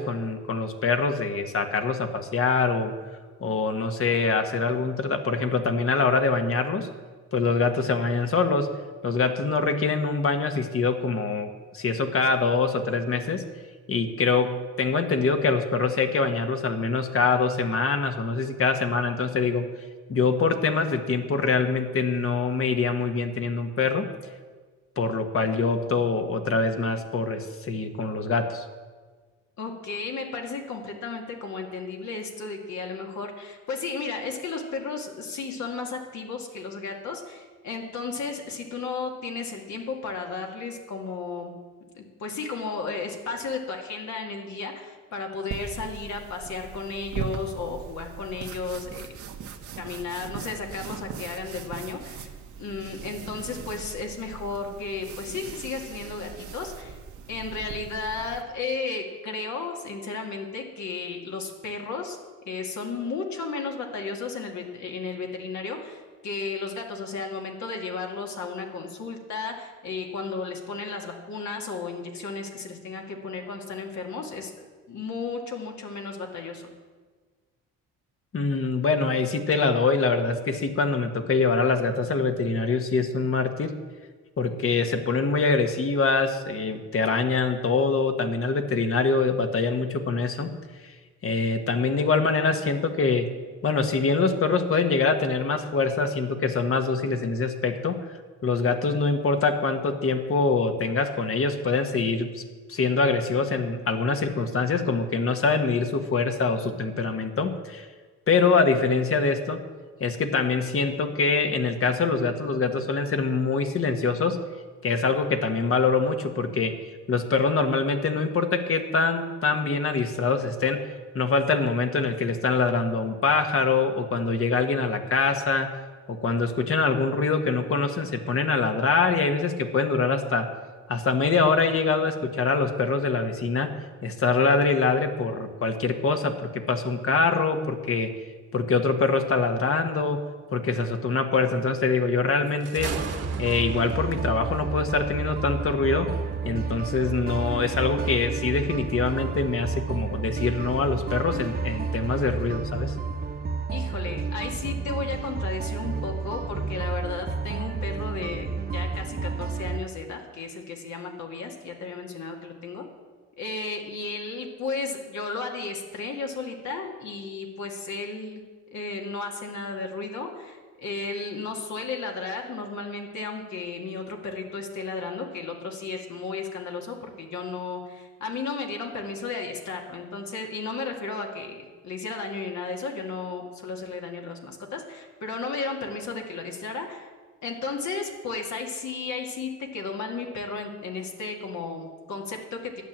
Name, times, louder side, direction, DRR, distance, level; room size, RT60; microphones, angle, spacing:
voice 1, 0.0-2.9 3.4-6.9 7.3-8.7 9.0-13.4 13.9-19.7 20.1-24.1 25.0-28.6 78.3-83.7 84.4-90.5 91.2-93.3 93.6-98.0 98.4-102.4 102.7-107.9 108.3-109.6 110.0-114.4 114.8-116.8 117.1-120.9 121.1-125.7 126.1-130.5 130.9-133.8 134.0-138.1 138.5-142.9 143.4-146.1 146.4-152.9, left 4 dB, 45° left, 7 dB, 1.4 m, -24 dB
voice 2, 29.6-41.5 41.9-49.1 49.8-57.0 57.3-62.2 62.5-76.7 153.7-158.5 158.7-162.8 163.4-168.4 168.7-187.1 187.4-192.8, left 4 dB, 70° left, 1 dB, 2.3 m, -34 dB
sound 1, 45.5-58.4, right 7 dB, 80° right, 1.3 m, -39 dB
Thunder, 142.5-149.7, right 5 dB, 50° right, 1.5 m, -42 dB
sound 2, 142.8-159.8, right 4 dB, 30° right, 1.2 m, -31 dB
12.0 x 8.9 x 7.4 m, 1.4 s
cardioid pair, 90°, 30 cm